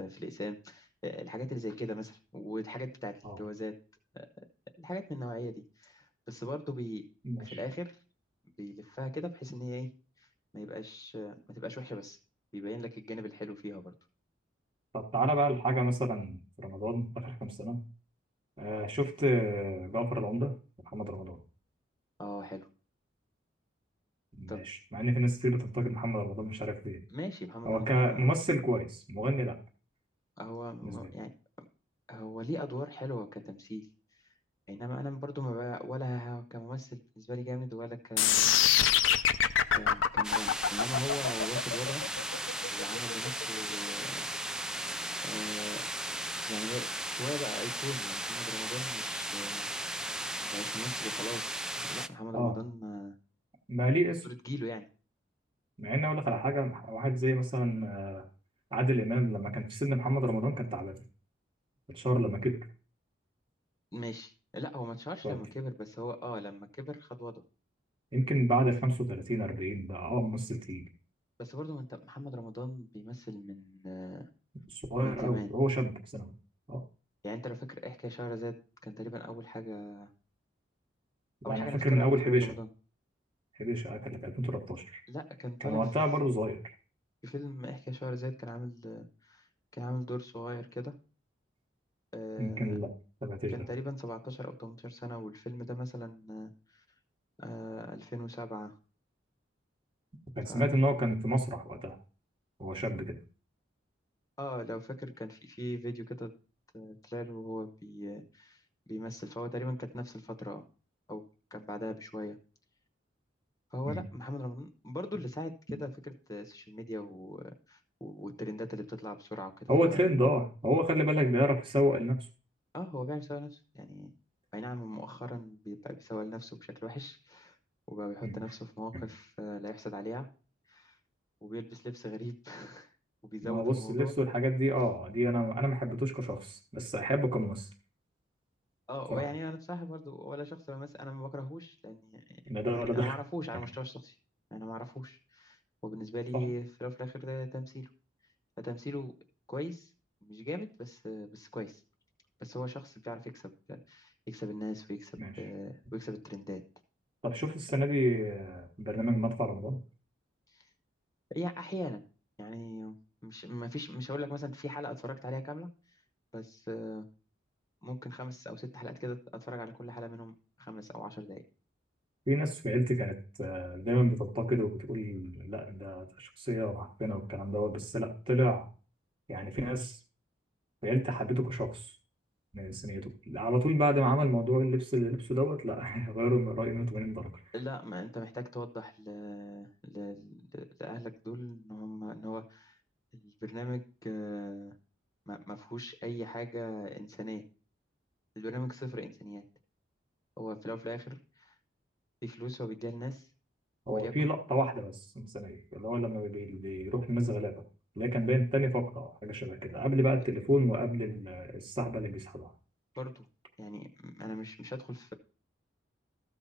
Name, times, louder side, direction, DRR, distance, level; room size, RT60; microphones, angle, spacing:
voice 1, 0.0-3.7 4.1-4.2 4.8-7.0 7.4-7.9 8.6-9.9 10.2-10.3 10.5-12.2 12.5-13.9 22.2-22.7 24.5-24.6 27.1-28.3 30.4-31.3 32.1-33.9 34.7-38.6 39.7-42.0 42.7-44.3 45.2-45.8 46.3-49.6 50.4-53.2 54.2-54.9 63.9-67.4 71.4-74.3 75.0-75.5 77.2-78.6 78.8-80.1 81.4-82.7 85.1-85.9 87.2-89.5 89.7-90.9 92.1-92.7 93.5-96.8 97.4-98.7 100.5-100.7 104.4-106.3 106.7-108.6 108.9-110.6 111.1-111.2 111.5-112.4 113.7-120.1 122.7-124.1 124.5-127.6 127.9-130.3 130.7-131.0 131.4-132.9 133.3-134.1 138.9-142.4 142.9-144.1 144.5-147.9 148.6-149.1 149.5-149.9 150.2-151.8 152.4-156.6 160.5-160.6 161.3-162.0 162.4-162.9 163.2-165.7 166.3-167.1 167.8-171.4 187.5-192.8 193.2-194.8 195.3-197.4 198.4-199.4 200.4-201.5 202.2-203.3 203.9-204.3 213.0-213.3 213.6-215.1, left 1 dB, 20° left, 7 dB, 1.0 m, -40 dB
voice 2, 7.2-7.6 14.9-17.8 18.6-20.6 20.9-21.4 24.4-27.0 27.6-29.5 30.8-31.1 52.3-52.6 53.7-54.2 55.8-58.2 58.7-61.0 61.9-62.6 65.2-65.4 68.1-70.8 74.9-76.3 76.7-76.8 81.5-82.5 83.6-85.0 85.6-86.7 92.4-92.9 93.2-93.5 100.4-102.0 102.6-103.2 113.9-114.0 119.7-122.3 128.2-128.4 133.4-137.7 139.1-139.2 142.5-143.1 146.3-146.4 155.2-155.3 157.2-159.8 172.3-178.6 179.3-180.0 180.8-181.9 182.5-187.3 203.9-207.5 208.0-212.5, equal, 25° right, 1 dB, 1.2 m, -30 dB
sound 1, 38.2-44.2, left 9 dB, 85° left, 0.6 m, -26 dB
sound 2, 40.2-52.1, right 1 dB, 5° right, 0.4 m, -36 dB
14.0 x 5.8 x 4.1 m, 0.36 s
head